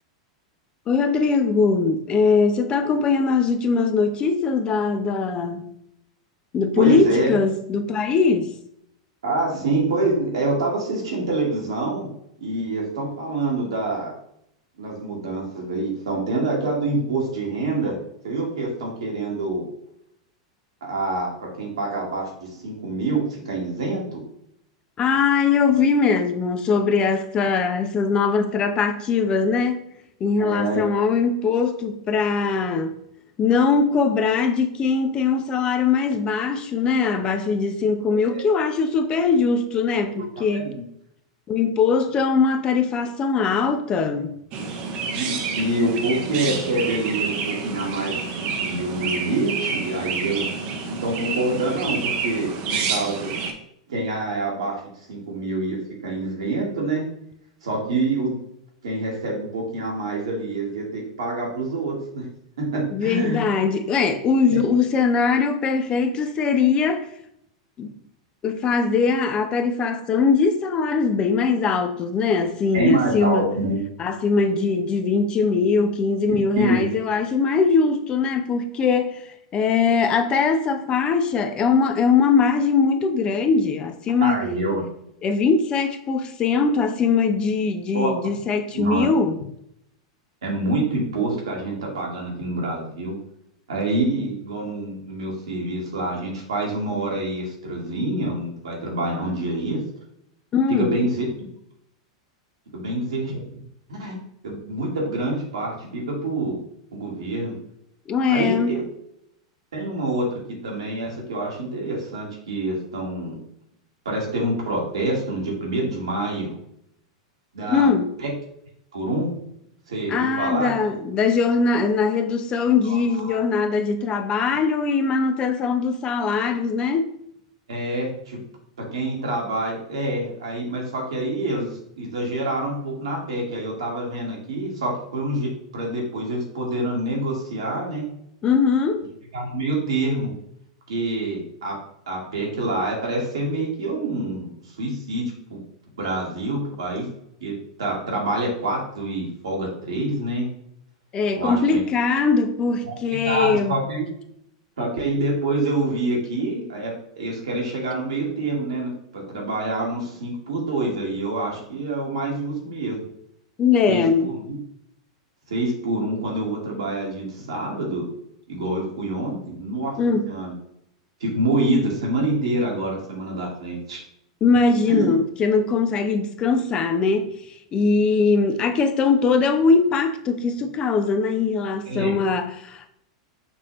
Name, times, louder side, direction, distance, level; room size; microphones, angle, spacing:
voice 1, 0.9-5.7 6.5-8.6 25.0-29.8 30.2-33.0 33.4-40.7 41.5-44.3 62.9-67.1 67.8-68.0 68.4-73.5 74.0-84.5 85.2-89.4 100.5-101.0 108.1-108.8 117.7-118.2 120.1-127.1 138.4-139.1 151.1-153.8 163.6-164.3 170.0-170.3 174.4-182.9, left 5 dB, 30° left, 0.5 m, -21 dB
voice 2, 6.8-7.3 9.2-12.1 12.4-14.1 14.8-18.0 18.2-19.6 20.8-21.3 21.6-24.2 30.4-31.0 38.0-38.4 40.1-40.8 45.1-53.3 53.9-54.8 55.1-55.8 56.0-57.0 57.6-58.4 58.8-62.3 62.6-63.4 64.5-64.6 72.7-73.8 76.6-76.8 84.2-84.8 87.9-88.1 88.7-89.1 90.4-93.2 93.7-99.8 100.7-101.3 102.7-103.4 103.9-104.2 104.4-106.6 106.9-107.6 108.3-108.8 109.7-113.4 114.0-116.5 117.5-117.9 118.9-119.3 119.9-120.7 122.9-123.0 123.2-123.4 127.7-128.4 128.8-138.1 139.3-140.3 140.9-141.7 142.1-144.5 144.8-145.6 146.0-147.1 147.4-147.5 147.8-150.5 151.3-151.8 152.9-153.0 153.2-154.1 154.8-163.0 163.9-164.5 165.5-168.0 168.5-170.0 170.3-170.5 171.2-174.0 174.9-175.1 181.8-182.2, right 2 dB, 75° right, 1.6 m, -26 dB
Chirp tweet, 44.5-53.5, right 5 dB, 45° right, 0.7 m, -28 dB
6.0 x 2.7 x 3.1 m
hypercardioid pair, 95°, 3 cm